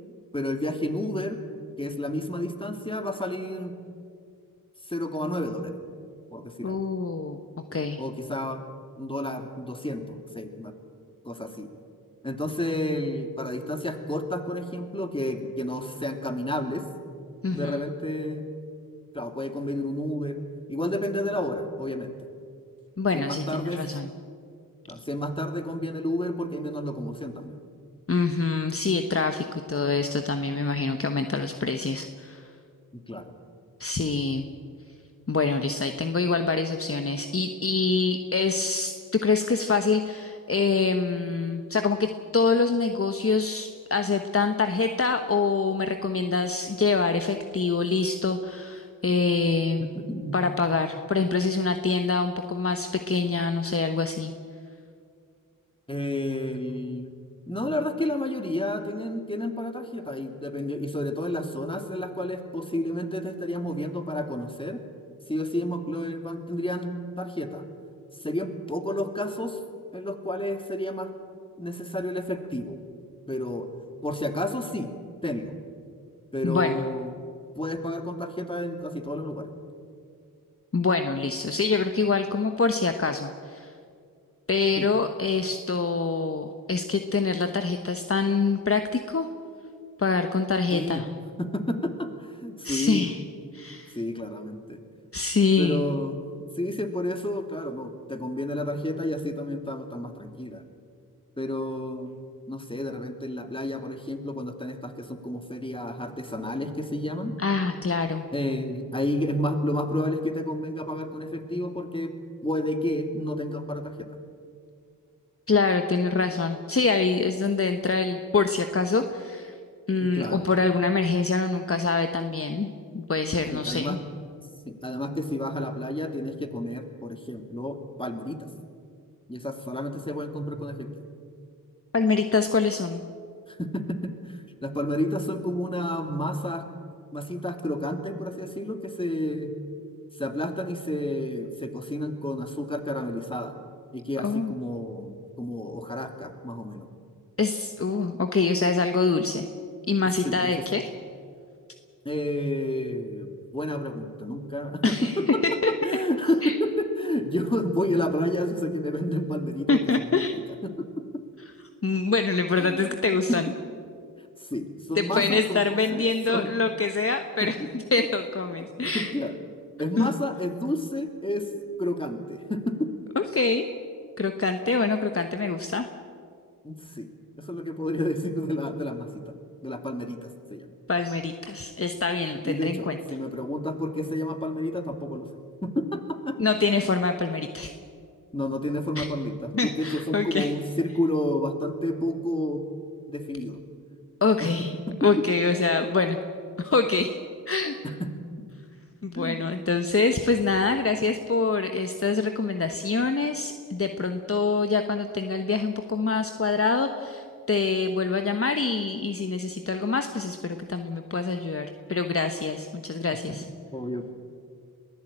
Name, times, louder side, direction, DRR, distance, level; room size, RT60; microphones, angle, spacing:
voice 1, 0.3-1.4 1.8-3.8 4.9-5.7 6.3-6.8 8.0-8.7 9.0-10.7 11.2-11.7 12.2-16.9 17.5-18.5 19.1-20.4 20.7-22.1 23.1-23.9 24.9-27.6 33.1-33.2 49.8-50.4 55.9-57.1 57.5-64.8 65.3-67.6 68.2-69.6 69.9-71.1 71.6-72.8 73.3-73.7 74.0-74.9 75.2-75.5 76.3-77.1 77.5-79.5 84.8-84.9 90.7-91.0 91.4-93.1 93.9-94.8 95.6-96.2 96.6-100.6 101.4-102.2 102.5-107.3 108.3-112.1 112.4-114.1 120.0-120.4 123.5-124.0 124.7-128.5 129.3-131.1 133.5-136.6 137.1-139.5 140.2-143.5 143.9-146.9 150.2-150.6 152.0-155.4 155.7-161.2 162.6-163.0 163.3-163.4 164.4-166.5 167.4-167.5 168.8-169.4 169.8-171.5 171.8-172.9 176.6-177.1 177.4-179.3 179.6-180.7 182.4-186.4 188.3-192.6 193.1-193.6 194.4-195.3 197.8-198.1 199.1-199.5 213.3-213.4 213.7-214.1, left 1 dB, 15° left, 6 dB, 2.9 m, -30 dB
voice 2, 6.6-7.4 7.7-8.0 17.4-17.8 23.0-24.1 28.1-32.5 33.8-34.5 35.3-38.9 39.2-49.9 50.3-54.3 76.4-76.8 80.7-83.7 84.5-89.3 90.0-91.1 92.6-93.2 93.5-94.0 95.1-95.8 107.4-108.2 115.5-119.5 119.9-122.7 122.9-124.0 131.9-133.0 144.2-144.5 147.4-149.5 149.9-150.9 154.8-155.2 155.6-155.7 156.4-156.5 159.7-160.4 161.8-163.5 164.9-167.6 167.9-169.1 170.0-170.1 173.3-173.7 174.2-175.9 180.9-182.9 186.4-187.7 189.0-189.1 189.5-190.5 194.2-194.7 195.0-196.2 196.6-197.2 197.5-197.8 199.0-213.4, left 4 dB, 40° left, 8 dB, 1.2 m, -25 dB
21.5 x 15.5 x 9.0 m, 2.3 s
cardioid pair, 40°, 37 cm